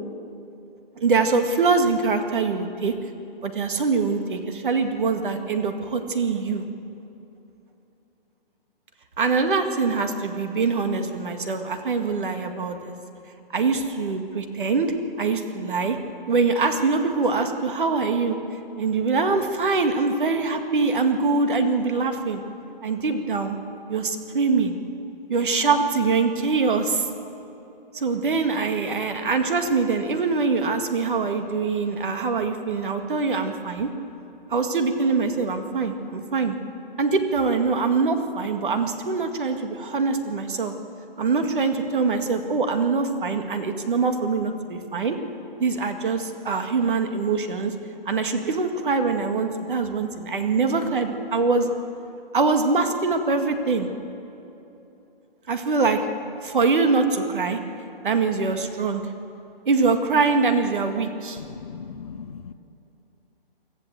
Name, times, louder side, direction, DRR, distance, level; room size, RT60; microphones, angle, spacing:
voice 1, 1.0-2.9 3.4-6.7 9.2-12.9 13.5-16.0 16.3-18.4 18.8-22.4 22.8-23.6 23.9-24.7 25.3-27.1 27.9-33.9 34.5-36.6 37.0-40.7 41.2-45.2 45.6-47.7 48.1-51.7 52.3-53.9 55.5-56.0 56.4-57.6 58.0-59.0 59.7-61.4, right 4 dB, 60° right, 6 dB, 2.0 m, -23 dB
voice 2, 61.4-62.5, left 6 dB, 40° left, 12 dB, 0.7 m, -38 dB
25.0 x 14.5 x 7.7 m, 2.9 s
hypercardioid pair, 175°, 29 cm